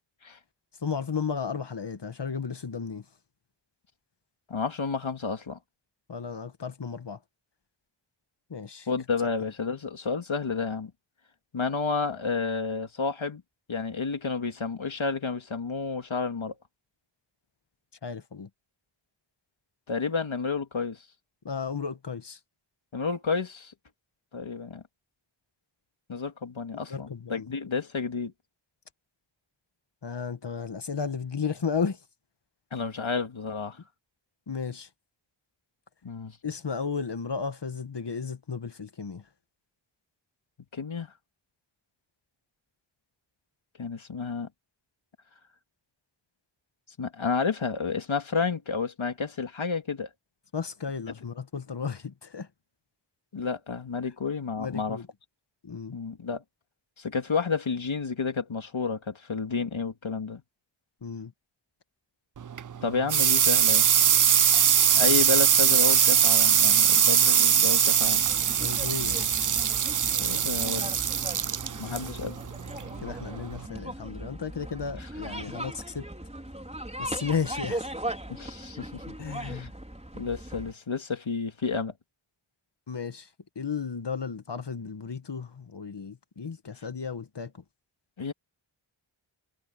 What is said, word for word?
بس هم عارفين ان هم اربع حلقات، انا مش عارف جاب الاسود ده منين. انا معرفش ان هما خمسة اصلا. ولا انا كنت عارف ان هم اربعه. ماشي خد كده ده بقى يا سهل. باشا، ده س- سؤال سهل ده يا عم. من هو آه صاحب، يعني ايه اللي كانوا بيسموه، ايه الشعر اللي كانوا بيسموه شعر المرأة؟ مش عارف والله. تقريبا امرؤ القيس. آه امرؤ القيس. امرؤ القيس تقريبا يعني. نزار قباني نزار اصلا، ده قباني. جديد، ده لسه جديد. آه انت الاسئله اللي بتجيلي رخمه قوي. انا مش عارف بصراحة. ماشي. مم. اسم اول امراه فازت بجائزه نوبل في الكيمياء. الكيمياء كان اسمها، اسمها انا عارفها، اسمها فرانك او اسمها كاسل حاجة كده. اسمها سكايلر كانت- مرات والتر وايت. لا ماري كوري ما ماري ما كوري. اعرفها. مم. مم، لا. بس كانت في واحدة في الجينز كده كانت مشهورة، كانت في الدي ان ايه والكلام ده. مم. طب يا عم دي سهلة اهي. أي بلد فاز بأول كأس عالم، يعني البلد فازت بأول كأس عالم. برازيل. يا باشا ودي، محدش قد. كده احنا عاملين نفس الحمد لله، انت كده كده يعني خلاص كسبت. بس ماشي يعني. لسه لسه لسه في في أمل. ماشي. ايه الدولة اللي اتعرفت بالبوريتو والكاساديا والتاكو؟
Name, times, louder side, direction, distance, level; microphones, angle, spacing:
voice 1, 0.8-3.0 6.1-7.2 8.5-8.9 18.0-18.5 21.4-22.4 26.7-27.5 30.0-32.0 34.5-34.9 36.4-39.2 50.5-52.5 54.6-55.1 55.6-56.0 61.0-61.3 68.6-69.5 71.8-72.3 73.0-76.1 77.0-77.9 79.2-79.7 82.9-83.3 83.5-87.5, left 6 dB, 60° left, 1.6 m, -34 dB
voice 2, 4.5-5.6 8.9-10.9 11.5-13.4 13.7-16.5 19.9-21.0 22.9-23.7 24.3-24.8 26.1-28.3 32.7-33.8 36.0-36.4 40.7-41.1 43.8-44.5 47.0-50.1 53.3-55.0 55.9-56.4 57.0-60.4 62.8-63.9 65.0-68.2 70.2-70.9 71.8-72.4 75.5-75.6 78.3-79.7 80.1-81.9 88.2-88.3, left 5 dB, 80° left, 2.4 m, -31 dB
sound 1, 62.4-73.7, right 8 dB, 45° right, 0.5 m, -22 dB
sound 2, 68.0-80.7, right 1 dB, 15° right, 4.8 m, -39 dB
wide cardioid pair, 45°, 47 cm